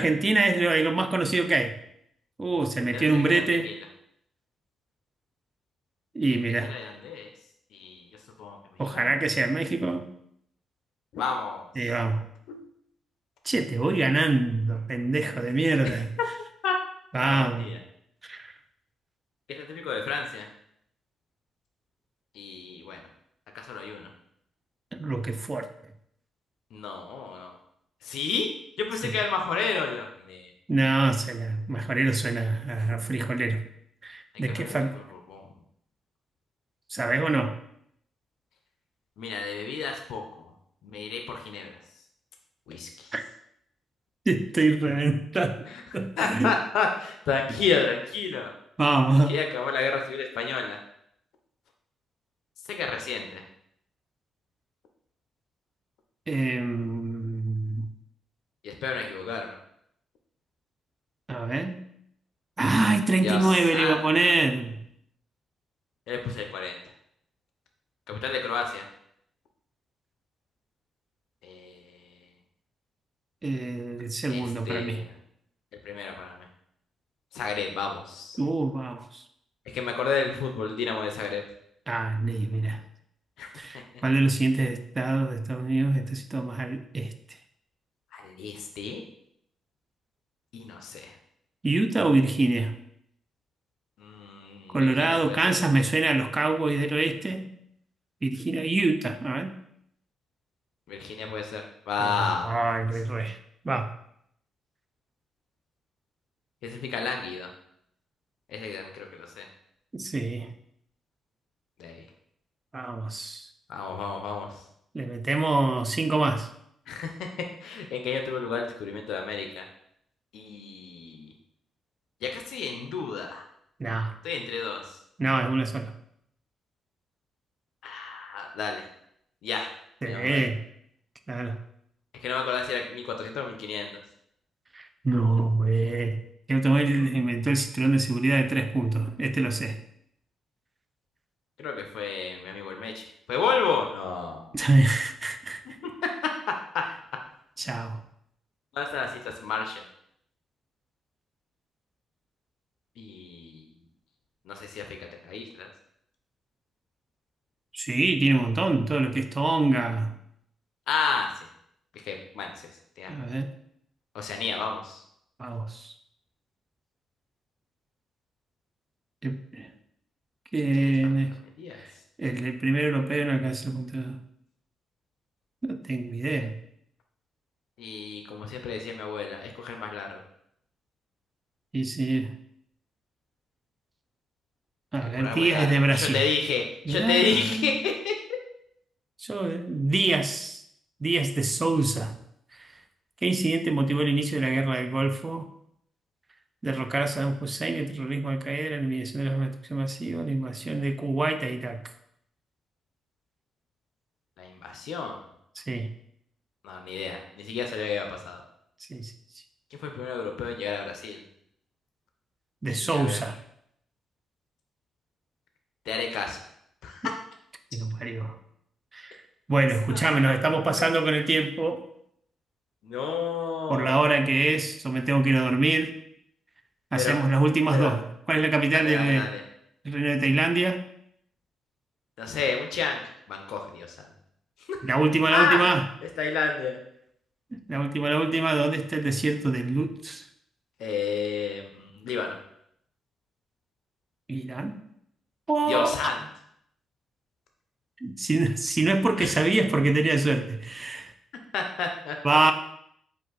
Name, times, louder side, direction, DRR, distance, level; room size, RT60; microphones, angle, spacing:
voice 1, 0.0-1.8 2.4-3.7 6.1-6.7 8.8-10.1 11.8-12.2 13.4-16.1 17.1-17.7 18.2-18.5 24.9-25.7 29.0-29.1 30.7-33.6 34.0-34.9 36.9-37.5 43.1-43.2 44.3-45.6 45.9-46.5 48.8-49.4 56.3-57.9 61.3-61.8 62.6-64.8 73.4-75.0 78.4-79.2 81.9-82.8 83.5-87.1 91.6-92.7 94.7-97.5 98.2-99.5 102.0-103.4 103.6-103.9 109.9-110.5 112.7-113.5 114.9-116.5 123.8-124.1 125.2-125.9 130.0-130.6 131.3-131.6 134.7-136.2 136.5-139.8 144.5-145.6 147.6-148.0 157.7-160.1 163.1-163.5 165.4-165.9 169.2-169.7 170.5-171.3 171.8-171.9 172.2-174.2 175.6-176.6 181.7-182.3 184.9-186.2 186.9-187.7 189.2-190.6 191.0-192.2 192.6-192.7 193.2-195.5 196.6-201.8 205.6-205.9 208.9-209.1 212.6-213.4 217.7-218.4 218.9-219.2 219.5-221.8 223.7-225.9 226.9-228.0 228.3-229.3 229.8-230.8 234.8-235.8 237.5-240.2 244.3-244.8 245.5-246.1 248.0-251.1 252.2-252.5, right 2 dB, 25° right, 9 dB, 0.4 m, -25 dB
voice 2, 2.9-3.7 6.7-7.3 7.7-8.0 8.4-8.6 8.9-9.2 11.1-11.9 12.5-12.6 16.6-16.7 17.2-17.8 19.5-20.5 22.3-23.0 23.5-24.1 26.7-27.6 28.0-28.5 28.8-30.5 34.5-35.0 35.3-35.4 39.2-40.5 40.8-41.8 42.7-43.1 45.7-45.8 46.2-48.5 49.3-50.8 52.7-53.4 58.6-59.6 63.2-64.3 66.1-66.8 68.1-68.9 71.4-72.0 74.3-75.1 75.8-76.5 77.3-78.4 79.7-81.4 83.4-83.5 88.1-89.0 90.5-91.1 94.0-95.6 100.9-102.6 106.6-107.5 108.5-109.5 111.8-112.0 113.7-114.6 116.9-117.3 117.6-119.7 120.3-121.3 122.2-123.4 124.2-125.0 127.8-128.9 129.4-129.7 130.0-130.4 132.2-134.0 141.6-144.5 145.8-145.9 146.7-146.8 148.7-149.9 153.0-153.6 154.5-155.7 160.9-161.3 162.0-162.7 163.0-163.2 164.1-165.0 170.8-170.9 171.6-171.8 177.8-180.2 185.2-188.1 204.4-205.2 206.6-208.4 209.7-211.2 212.7-213.2 215.9-216.4 216.8-217.1 219.9-220.3 220.7-220.9 222.8-224.0 227.0-227.2 227.7-227.9 228.7-229.4 232.2-233.0 233.3-234.1 234.7-234.8 235.3-235.7 236.2-236.8 240.8-242.4 245.7-246.2 249.2-249.3 251.5-252.2, left 5 dB, 90° left, 4 dB, 0.5 m, -31 dB
5.0 x 2.5 x 3.9 m, 0.71 s
cardioid pair, 120°, 0 cm